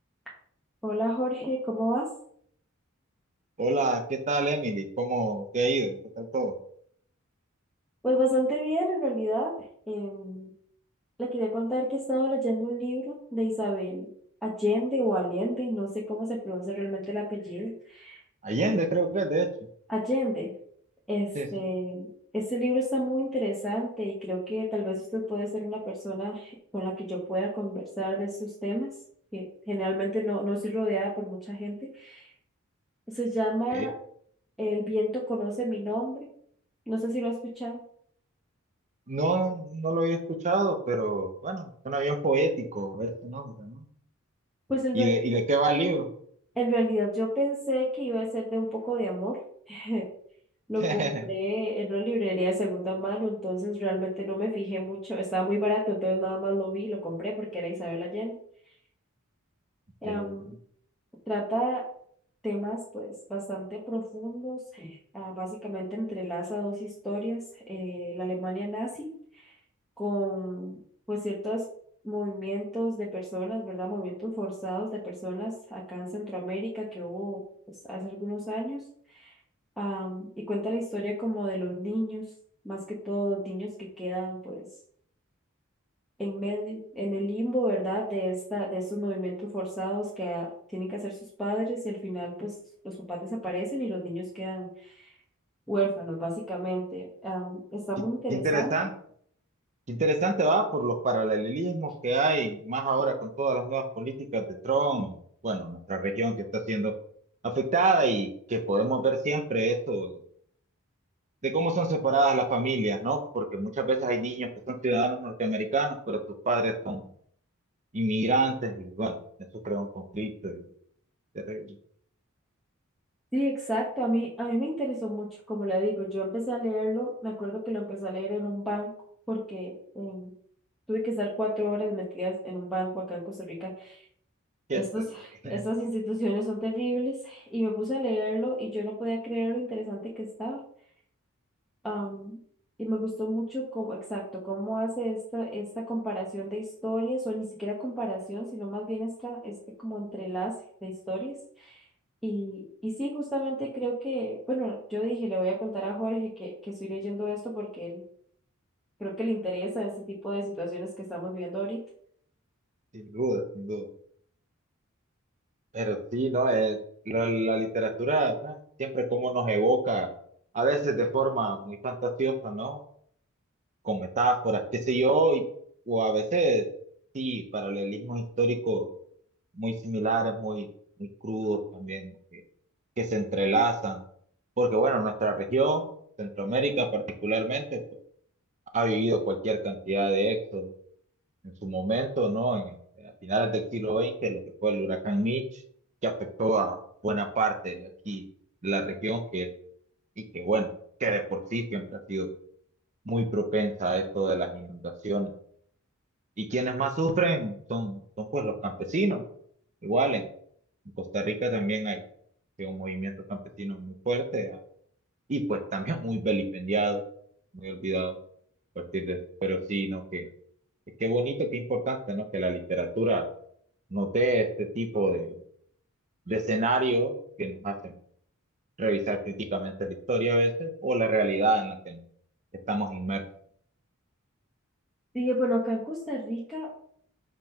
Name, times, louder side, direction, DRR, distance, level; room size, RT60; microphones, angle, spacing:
voice 1, 0.8-2.1 8.0-9.5 9.9-10.5 11.2-14.1 14.4-18.2 19.9-20.5 21.1-22.1 22.3-28.9 29.3-32.3 33.1-33.9 34.6-36.3 36.9-37.8 44.7-45.1 46.5-49.4 49.7-50.1 50.7-58.4 60.0-60.5 61.3-61.8 62.4-69.5 70.0-70.8 71.1-71.6 72.0-77.4 77.9-78.8 79.1-79.3 79.8-82.2 82.6-84.7 86.2-92.5 92.8-95.1 95.7-98.7 123.3-128.9 129.3-130.3 130.9-134.0 134.7-140.6 141.8-142.4 142.8-149.5 149.8-150.5 150.8-151.8 152.2-158.0 159.0-161.8 235.1-236.7, equal, ahead, -5 dB, 1.1 m, -31 dB
voice 2, 3.6-6.6 18.4-19.5 21.3-21.5 33.7-33.9 39.1-40.2 40.4-43.9 44.9-46.1 50.8-51.2 60.0-60.3 98.3-98.9 99.9-106.9 107.4-110.2 111.4-116.2 116.5-117.0 117.9-119.2 119.6-120.6 121.3-121.8 134.7-135.0 135.4-135.6 162.9-163.9 165.7-166.8 167.1-170.1 170.5-172.8 173.8-175.4 175.9-176.6 177.1-178.9 179.6-180.7 181.0-182.4 183.0-184.0 184.6-185.9 186.2-187.8 188.7-190.7 191.6-195.4 196.0-196.1 196.4-196.8 197.0-198.3 198.6-199.5 200.2-200.7 201.0-202.3 203.1-205.3 206.4-209.2 209.8-210.3 211.1-212.0 212.6-214.6 215.3-217.0 217.5-218.1 218.8-220.3 221.0-223.3 223.9-225.4 226.3-227.9 228.8-232.0 232.7-233.2, right 2 dB, 35° right, 7 dB, 0.8 m, -27 dB
4.9 x 3.8 x 5.7 m, 0.62 s
head